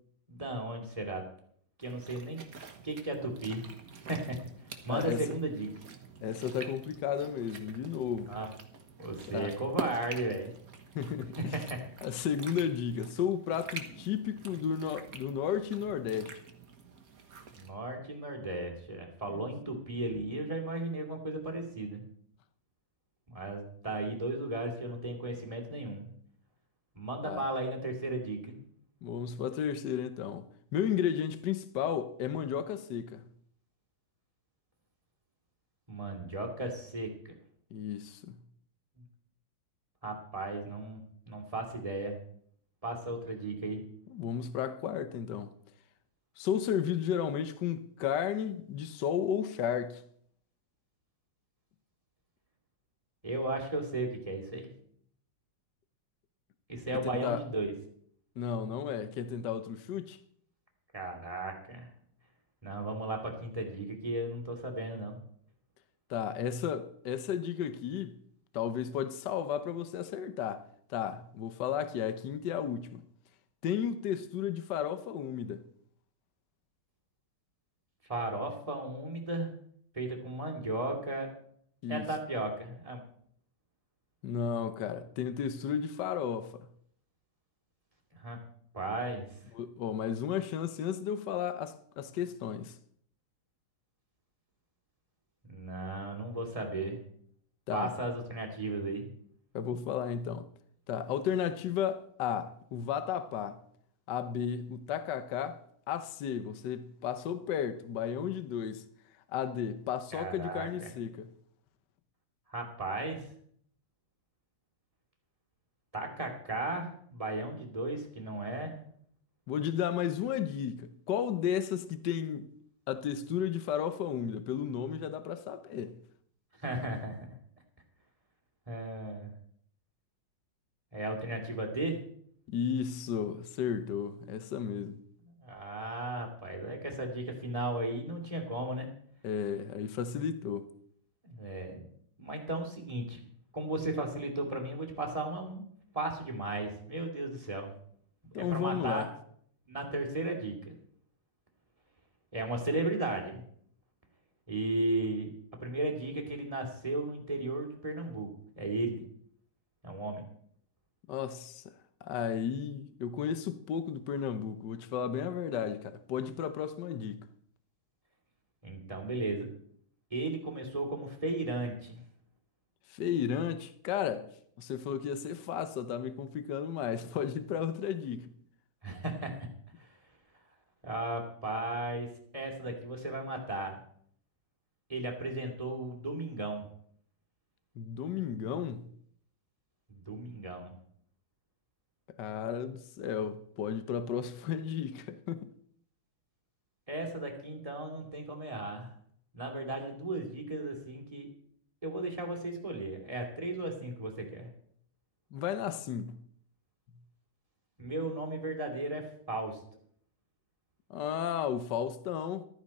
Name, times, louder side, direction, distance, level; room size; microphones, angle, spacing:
voice 1, 0.3-1.2 1.8-2.4 2.8-3.7 4.0-4.5 4.8-5.7 8.3-8.5 9.0-10.5 11.4-11.8 17.6-22.0 23.3-26.1 26.9-28.7 35.9-37.3 39.0-39.1 40.0-42.2 42.8-43.8 53.2-54.7 56.7-57.7 60.9-61.9 62.6-65.2 78.1-79.5 79.9-81.3 81.9-83.0 88.2-88.4 88.7-89.3 95.5-97.0 97.7-99.1 110.1-110.9 112.5-113.3 115.9-118.8 126.6-127.3 128.7-129.3 130.9-132.0 135.2-138.9 141.2-141.9 142.2-143.2 143.5-145.6 145.9-147.7 148.3-149.1 149.7-150.7 152.3-153.4 154.5-155.3 155.6-158.3 158.6-159.0 159.8-160.2 168.6-169.5 170.1-172.0 178.8-179.3 179.8-180.0 180.8-183.8 184.9-186.7 189.9-190.7 196.9-198.9 199.3-201.3 201.8-204.5 207.8-209.6, right 2 dB, 15° right, 2.6 m, -35 dB
sound 1, 1.8-17.7, right 5 dB, 45° right, 1.7 m, -46 dB
voice 2, 4.9-5.2 6.2-8.4 9.3-9.6 10.9-11.4 12.0-16.4 19.3-19.4 27.2-27.4 29.0-33.3 37.7-38.3 44.1-45.5 46.4-50.0 57.2-57.4 58.4-60.2 66.1-68.1 68.5-73.0 73.6-75.6 81.8-82.1 84.2-86.7 89.5-92.7 97.7-97.9 99.5-100.5 100.9-103.6 104.1-105.6 105.9-108.8 109.3-111.3 119.5-122.5 122.9-126.0 132.5-135.0 139.2-140.7 148.3-149.1 161.1-161.6 162.0-167.2 172.9-174.3 174.6-178.3 187.8-188.9 192.2-195.5 205.3-206.2 210.9-212.4, left 8 dB, 60° left, 1.4 m, -33 dB
14.5 x 13.0 x 4.2 m
omnidirectional pair, 2.3 m